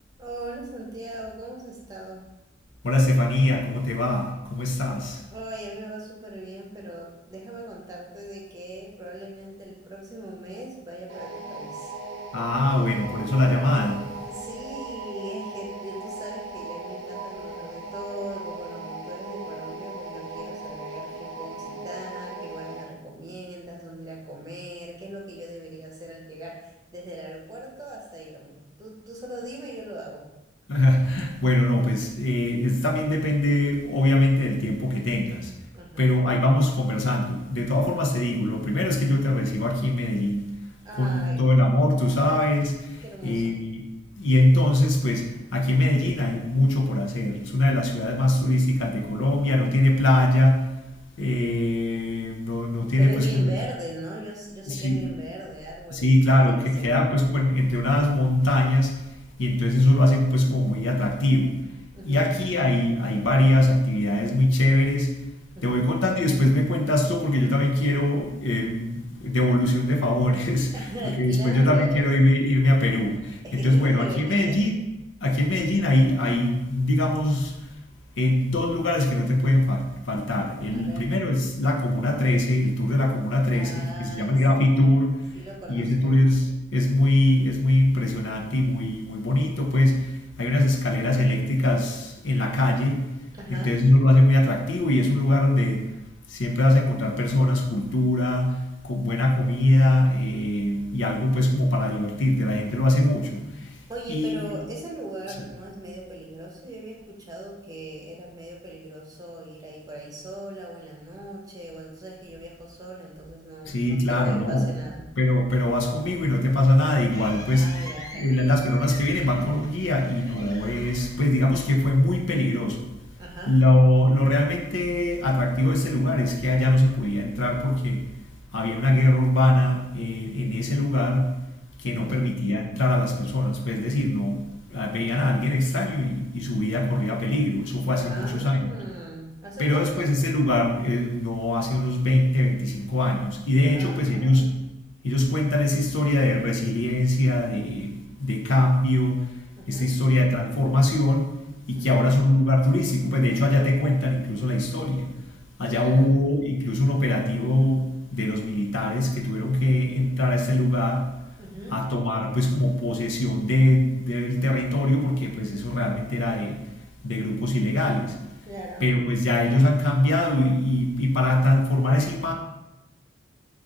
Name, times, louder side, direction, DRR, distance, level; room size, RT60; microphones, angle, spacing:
voice 1, 0.2-2.2 5.3-12.0 14.3-30.2 35.7-36.1 40.8-41.4 43.0-43.5 53.0-57.0 61.9-62.3 65.5-65.9 70.7-72.3 73.4-74.7 75.3-75.5 80.7-81.1 83.5-84.7 85.3-86.2 93.4-93.7 103.9-115.0 117.5-118.4 123.2-123.5 131.9-132.3 138.0-140.1 143.6-144.6 149.6-149.9 151.7-152.1 155.6-156.2 161.4-161.8 168.4-168.9, right 1 dB, 20° right, -2 dB, 0.8 m, -39 dB
voice 2, 2.8-5.2 12.3-14.0 30.7-35.5 36.0-40.5 41.0-43.8 44.2-50.7 51.2-53.5 54.7-55.1 55.9-59.0 59.4-61.6 62.0-65.2 65.6-70.7 71.0-74.8 75.2-77.6 78.2-85.2 85.7-93.1 93.5-95.9 96.3-103.8 104.1-104.5 113.7-114.7 115.2-117.7 118.1-122.9 123.5-128.1 128.5-131.4 131.8-134.4 134.7-138.7 139.6-144.5 145.0-147.9 148.2-149.3 149.7-151.3 151.7-155.1 155.6-161.1 161.7-166.7 167.0-168.2 168.8-172.3, left 1 dB, 85° left, 2 dB, 0.6 m, -22 dB
sound 1, 11.1-23.0, right 3 dB, 85° right, 0.7 m, -37 dB
sound 2, 116.5-122.0, left 1 dB, 20° left, 0.4 m, -44 dB
4.7 x 2.5 x 3.8 m, 0.96 s
head